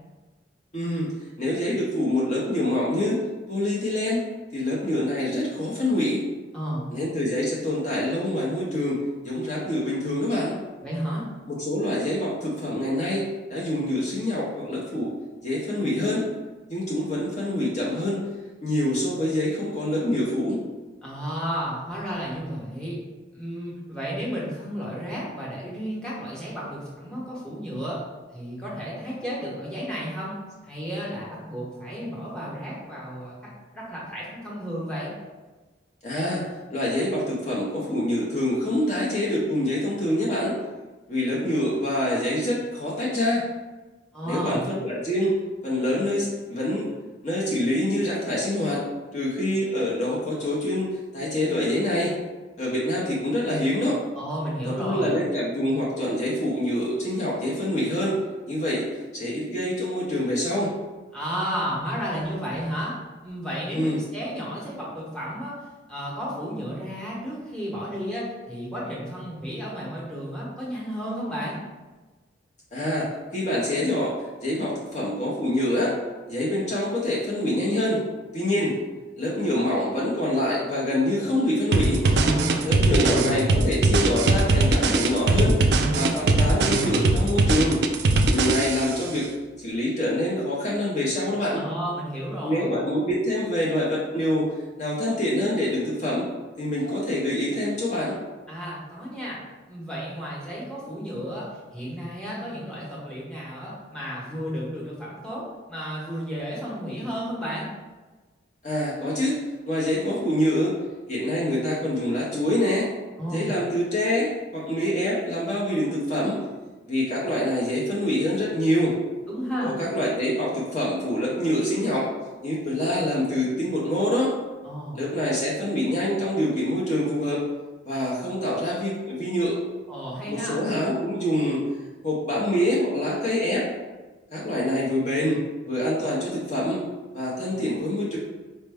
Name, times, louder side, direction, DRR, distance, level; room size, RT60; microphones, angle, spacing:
voice 1, 0.7-3.2 3.5-4.2 4.5-6.2 6.9-9.0 9.2-10.5 11.6-15.1 15.4-16.2 16.7-18.3 18.6-20.6 36.0-36.4 36.7-40.5 41.1-43.4 44.2-45.4 45.6-46.9 47.2-48.8 49.1-52.1 52.6-54.0 54.6-58.2 58.5-60.7 63.7-64.0 72.7-73.1 73.3-74.1 74.4-75.9 76.3-78.0 78.3-78.8 79.2-82.0 82.6-85.6 85.9-87.8 88.3-89.3 89.6-91.6 92.4-94.5 94.8-96.3 96.6-98.1 108.6-110.8 111.1-112.9 113.3-116.4 116.8-119.0 119.6-122.1 122.4-124.4 124.9-127.4 127.8-129.6 130.3-131.6 132.0-133.7 134.3-136.8 137.1-138.2, left 1 dB, 40° left, -5 dB, 0.6 m, -25 dB
voice 2, 6.5-6.9 10.8-11.2 21.0-23.0 23.3-28.0 28.3-30.4 30.6-35.1 44.1-44.7 54.1-55.2 61.1-63.0 63.2-65.6 65.9-71.6 82.0-83.2 91.5-92.8 98.5-99.4 99.7-101.5 101.7-107.7 113.2-113.5 119.3-119.8 124.6-125.0 129.9-130.6, equal, 5° left, -7 dB, 0.8 m, -32 dB
sound 1, 81.7-89.0, right 2 dB, 60° right, 0.3 m, -21 dB
4.2 x 2.1 x 3.4 m, 1.2 s
head